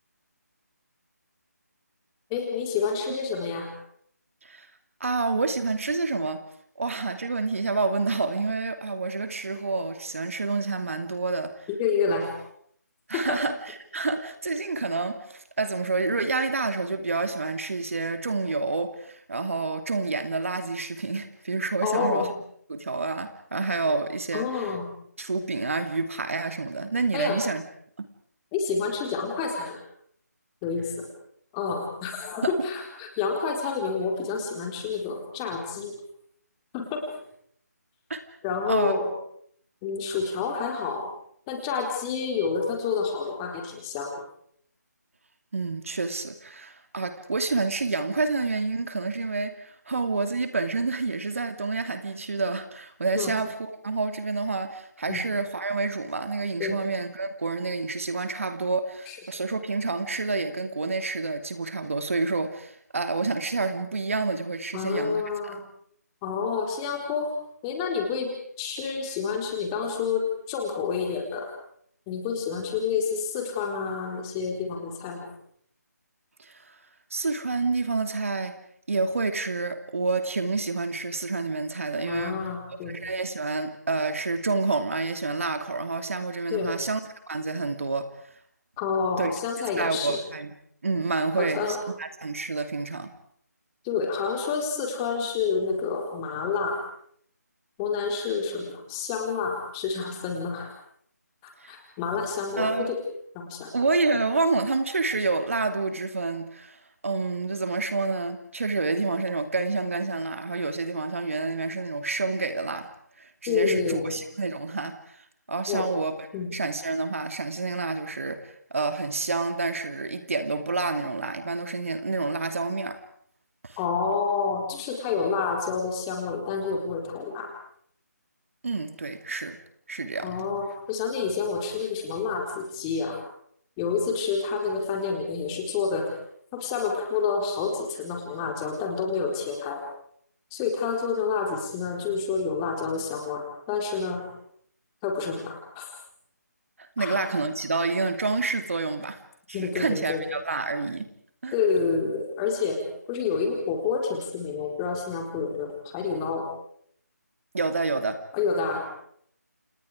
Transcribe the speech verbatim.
哎，你喜欢吃些什么呀？啊，我喜欢吃些什么？哇，这个问题一下把我问倒了，因为啊，我是个吃货，我喜欢吃的东西还蛮多的。一个一个来。最近可能，呃，怎么说？如果压力大的时候，就比较喜欢吃一些重油，然后重盐的垃圾食品，比如说像什么哦薯条啊，然后还有一些哦，薯饼啊、鱼排啊什么的。那你嘞？你想？哎呀，你喜欢吃洋快餐，有意思。哦，洋快餐里面我比较喜欢吃那个炸鸡，然哦，后嗯，薯条还好，但炸鸡有的它做的好的话还挺香的。嗯，确实，啊，我喜欢吃洋快餐的原因，可能是因为，哈、我自己本身呢也是在东亚地区的，我在新加嗯坡，然后这边的话还是嗯，华人为主嘛，那个饮食方对，面跟国人那个饮食习惯差不多，所以说平常吃的也跟国内吃的几乎差不多，所以说，啊、我想吃点什么不一样的，就会吃一些洋快餐。啊，哦，新加坡，诶，那你会吃喜欢吃你刚刚说重口味一点的，你会喜欢吃类似四川啊那些地方的菜吗？四川地方的菜也会吃，我挺喜欢吃四川那边菜的，因为我啊，对，本身也喜欢呃是重口嘛，也喜欢辣口，然后厦门这边的话，香对，菜馆子也很多，对，哦，香菜也菜我是，还嗯蛮好会像蛮想吃的，平常。对，好像说四川是那个麻辣，湖南是什么香辣，是啥分辣？麻辣香辣，不对，让我想想，我也忘了，他们确实有辣度之分。嗯，这怎么说呢？确实有些地方是那种干香干香辣，然后有些地方像原来那边是那种生给的辣，直接是灼对，心那种辣。然后像我本我，嗯，陕西人的话，陕西那个辣就是呃很香，但是一点都不辣那种辣，一般都是那那种辣椒面儿。哦，就是它有辣椒的香味，但是又不会太辣。嗯，对，是是这样的。哦，我想起以前我吃那个什么辣子鸡啊，有一次吃他那个饭店里面也是做的，它下面铺了好几层的红辣椒，但都没有切开，所以他做的辣子鸡呢，就是说有辣椒的香味儿，但是呢，它又不是很辣。那个辣可能起到一定的装饰作用吧，只是对对看起来比较对对辣而已。对对对对对，而且不是有一个火锅挺出名的，我不知道新加坡有没有海底捞，有的，有的。啊有的啊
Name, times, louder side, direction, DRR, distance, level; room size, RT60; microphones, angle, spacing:
voice 1, 2.3-3.7 11.8-12.3 13.1-13.4 21.8-22.3 24.3-24.9 27.1-27.4 28.5-29.8 30.6-31.1 31.5-35.9 36.7-37.2 38.4-39.1 39.8-41.1 41.5-44.2 53.2-53.3 55.1-55.2 56.6-56.8 59.1-59.2 64.7-65.6 66.2-67.4 67.6-71.5 72.1-75.3 82.1-83.0 86.5-86.7 88.8-90.2 91.4-91.8 93.8-96.8 97.8-100.7 101.7-103.0 103.3-103.7 113.5-114.2 115.7-115.9 116.3-116.6 123.8-127.5 130.2-133.2 133.8-136.2 136.5-139.9 140.5-144.3 145.0-145.9 147.0-147.2 149.5-150.2 151.5-152.8 153.1-156.5 158.3-158.8, left 5 dB, 15° left, 2 dB, 4.2 m, -28 dB
voice 2, 5.0-6.4 6.8-11.7 13.1-13.5 13.9-22.3 22.7-24.4 25.2-27.6 28.0-28.1 32.4-32.5 38.1-38.2 38.7-39.0 45.5-65.2 76.4-76.7 77.1-78.6 78.9-82.4 82.9-87.0 87.3-88.1 89.2-89.3 89.8-90.5 90.8-91.6 92.0-93.1 101.6-101.7 102.6-102.9 103.7-112.9 113.2-115.0 115.5-116.1 116.5-123.0 123.6-123.8 128.6-129.6 129.9-130.3 146.8-149.2 149.5-151.1 151.4-151.5 157.5-158.2, right 3 dB, 50° right, 8 dB, 2.6 m, -28 dB
30.0 x 29.0 x 5.0 m, 0.64 s
figure-of-eight pair, 155°, 9 cm